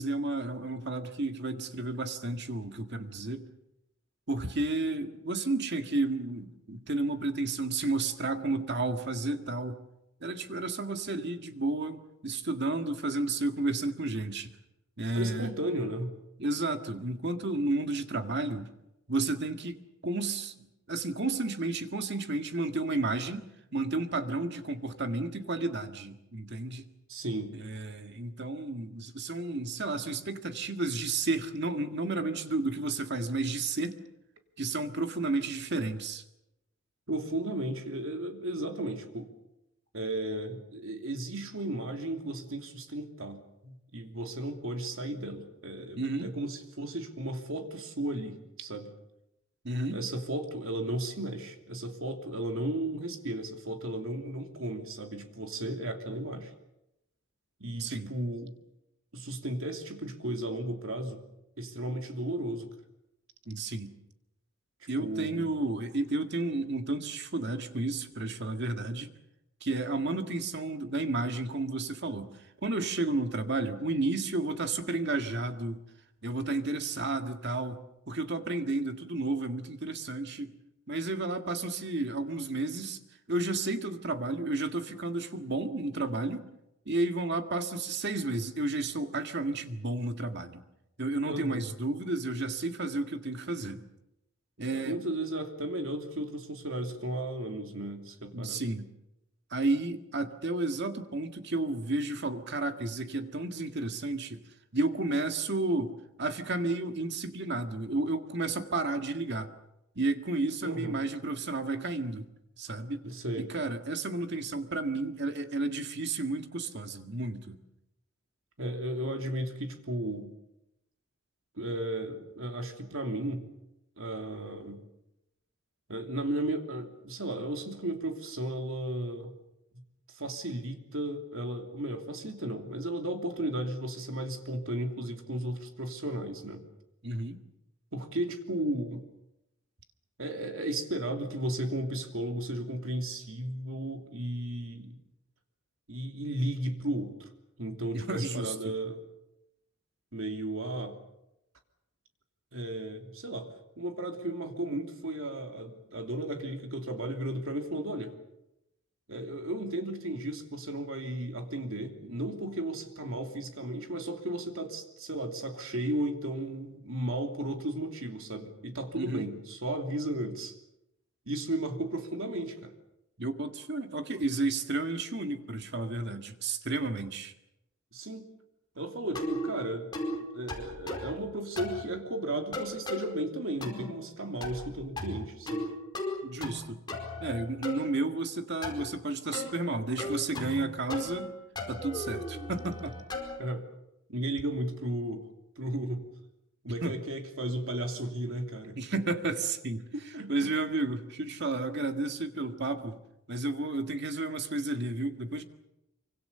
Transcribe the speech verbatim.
é uma, é uma palavra que, que vai descrever bastante o que eu quero dizer, porque você não tinha que ter nenhuma pretensão de se mostrar como tal, fazer tal. Era tipo, era só você ali de boa, estudando, fazendo o seu, conversando com gente. Era espontâneo, né? Exato. Enquanto no mundo de trabalho, você tem que cons assim, constantemente e conscientemente manter uma imagem, manter um padrão de comportamento e qualidade, entende? Sim. É, então, são, sei lá, são expectativas de ser, não, não meramente do, do que você faz, mas de ser, que são profundamente diferentes. Profundamente, exatamente. Tipo, é, existe uma imagem que você tem que sustentar e você não pode sair dela. É, uhum. é como se fosse tipo, uma foto sua ali, sabe? Uhum. Essa foto, ela não se mexe. Essa foto, ela não respira. Essa foto, ela não, não come, sabe? Tipo, você é aquela imagem. E, Sim. tipo, sustentar esse tipo de coisa a longo prazo é extremamente doloroso, cara. Sim. Tipo... Eu tenho, eu tenho um, um tanto de dificuldade com isso, para te falar a verdade, que é a manutenção da imagem, como você falou. Quando eu chego no trabalho, o início eu vou estar super engajado, eu vou estar interessado e tal, porque eu estou aprendendo, é tudo novo, é muito interessante. Mas aí vai lá, passam-se alguns meses, eu já sei todo o trabalho, eu já estou ficando tipo, bom no trabalho, e aí vão lá, passam-se seis meses, eu já estou ativamente bom no trabalho. Eu, eu não uhum. tenho mais dúvidas, eu já sei fazer o que eu tenho que fazer. É... Muitas vezes é até melhor do que outros funcionários que estão lá há anos, né? Sim. Aí, até o exato ponto que eu vejo e falo, caraca, isso aqui é tão desinteressante, e eu começo a ficar meio indisciplinado. Eu, eu começo a parar de ligar. E aí, com isso, a minha uhum. imagem profissional vai caindo, sabe? Isso aí. E, cara, essa manutenção, pra mim, ela, ela é difícil e muito custosa. Muito. É, eu, eu admito que, tipo... É, acho que pra mim... Uh, na, na minha, sei lá, eu sinto que a minha profissão ela facilita, ela, ou melhor, facilita não, mas ela dá a oportunidade de você ser mais espontâneo, inclusive com os outros profissionais, né? Uhum. Porque, tipo, é, é esperado que você, como psicólogo, seja compreensivo e, e, e ligue pro outro. Então, tipo, essa parada meio a. É, sei lá, uma parada que me marcou muito foi a, a, a dona da clínica que eu trabalho virando pra mim e falando, olha, é, eu, eu entendo que tem dias que você não vai atender, não porque você tá mal fisicamente, mas só porque você tá, sei lá, de saco cheio ou então mal por outros motivos, sabe? E tá tudo uhum. bem, só avisa antes. Isso me marcou profundamente, cara. Eu boto fé. Ok, isso é extremamente único, pra te falar a verdade. Extremamente. Sim. Ela falou, tipo, cara, é, é uma profissão que é cobrado que você esteja bem também. Não tem como você estar mal escutando o cliente, sabe? Justo. É, no meu você, tá, você pode estar super mal. Desde que você ganhe a causa, tá tudo certo. É, ninguém liga muito pro... pro... Como é que, é, quem é que faz o palhaço rir, né, cara? Sim. Mas, meu amigo, deixa eu te falar, eu agradeço aí pelo papo, mas eu, vou, eu tenho que resolver umas coisas ali, viu? Depois...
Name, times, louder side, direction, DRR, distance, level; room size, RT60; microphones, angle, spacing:
voice 1, 0.0-3.5 4.3-9.8 10.2-14.5 15.0-15.5 16.4-18.7 19.1-19.8 20.0-23.4 23.7-26.9 27.5-33.9 34.6-36.2 46.0-46.3 49.6-50.0 57.7-58.1 63.5-63.9 64.9-69.1 69.6-75.8 76.2-77.8 78.1-80.5 80.9-83.0 83.3-86.4 86.9-90.6 91.0-93.8 94.6-95.0 98.3-98.9 99.5-104.4 104.7-109.5 110.0-112.3 112.6-113.0 113.4-117.6 137.0-137.4 147.9-148.7 168.9-169.3 173.2-177.3 186.2-186.8 187.2-191.3 191.7-192.9 196.8-196.9 198.8-199.8 200.3-203.0 203.3-205.4, right 2 dB, 55° right, 7 dB, 1.8 m, -32 dB
voice 2, 15.1-16.1 27.1-27.5 37.1-39.3 39.9-48.9 49.9-56.5 57.6-58.5 59.1-61.2 61.6-62.7 65.0-65.5 91.2-91.6 94.7-98.6 110.6-111.0 113.0-113.5 118.6-120.3 121.6-123.4 124.0-124.8 125.9-129.3 130.1-136.6 137.9-139.0 140.2-145.0 145.9-147.3 147.6-149.0 150.1-151.0 152.5-153.5 153.8-158.1 159.1-170.5 171.3-172.7 177.9-178.3 178.7-179.9 180.3-185.7 193.4-193.6 194.1-195.2 195.6-196.0 196.6-198.8 199.9-200.5, right 1 dB, 70° right, 5 dB, 3.0 m, -34 dB
sound 1, 179.1-179.5 179.9-180.2 180.5-181.1 181.6-181.8 182.5-183.0 183.6-183.9 184.4-184.7 185.0-185.7 185.9-186.6 186.9-187.8 188.6-188.9 189.3-189.5 190.0-190.6 190.9-191.3 191.6-193.4, left 1 dB, 20° left, 4.7 m, -36 dB
25.5 x 25.0 x 6.9 m, 0.88 s
head